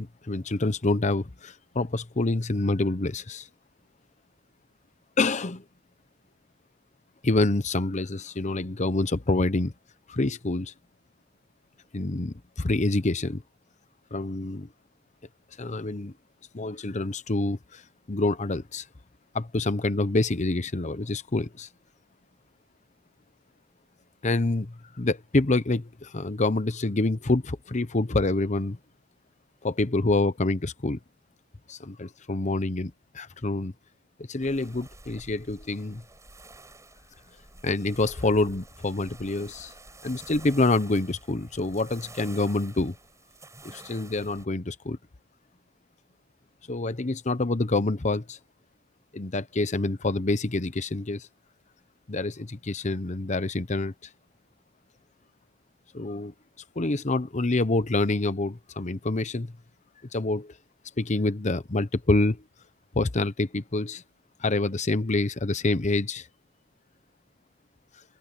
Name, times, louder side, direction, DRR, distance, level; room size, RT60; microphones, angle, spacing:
voice 1, 0.0-3.5 5.2-5.6 7.2-9.7 10.1-10.7 11.9-13.4 14.1-14.7 15.6-16.1 16.5-17.8 18.1-18.8 19.3-21.7 24.2-28.8 29.6-31.0 31.7-33.7 34.3-36.0 37.6-39.7 40.0-42.9 43.6-45.0 46.7-48.4 49.1-51.3 52.1-53.9 55.9-56.3 56.8-59.5 60.1-60.5 61.0-62.4 62.9-64.0 64.4-66.3, left 2 dB, 35° left, 0.9 m, -27 dB
sound 1, 34.4-44.5, right 2 dB, 15° right, 6.0 m, -49 dB
open air
head